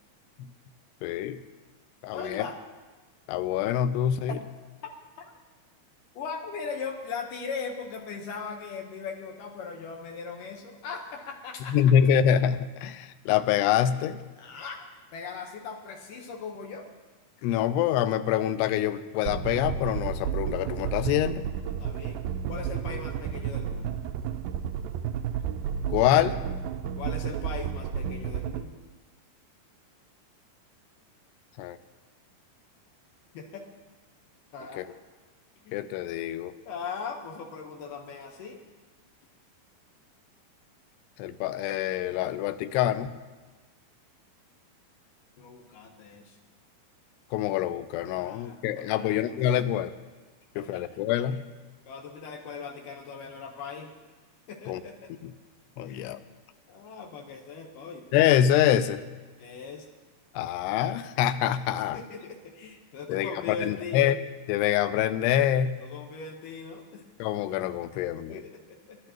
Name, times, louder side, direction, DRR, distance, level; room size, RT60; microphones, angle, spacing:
voice 1, 1.0-1.4 2.0-2.4 3.3-4.4 11.7-14.2 17.4-21.4 25.9-26.4 31.6-31.8 34.8-34.9 35.7-36.5 41.2-43.1 47.3-49.9 50.6-51.4 54.7-54.8 55.2-55.3 55.8-56.2 58.1-59.0 60.4-62.0 63.1-64.2 64.5-65.8 67.2-68.4, left 10 dB, 90° left, 12 dB, 2.7 m, -25 dB
voice 2, 2.1-2.6 4.3-4.4 4.8-4.9 5.2-5.3 6.2-11.8 14.4-16.9 21.8-22.2 22.5-24.0 27.0-28.8 33.3-33.7 34.5-34.9 35.6-35.8 36.7-38.6 45.4-46.4 48.2-49.2 49.7-49.8 50.5-51.0 51.9-53.9 54.5-55.1 55.8-56.1 56.7-58.1 59.4-59.9 61.9-64.0 65.8-67.0 68.3-69.0, left 5 dB, 70° left, 2 dB, 2.3 m, -39 dB
forest drum sound, 19.3-28.6, right 8 dB, 85° right, 2.1 m, -32 dB
22.5 x 11.5 x 3.0 m, 1.3 s
omnidirectional pair, 4.7 m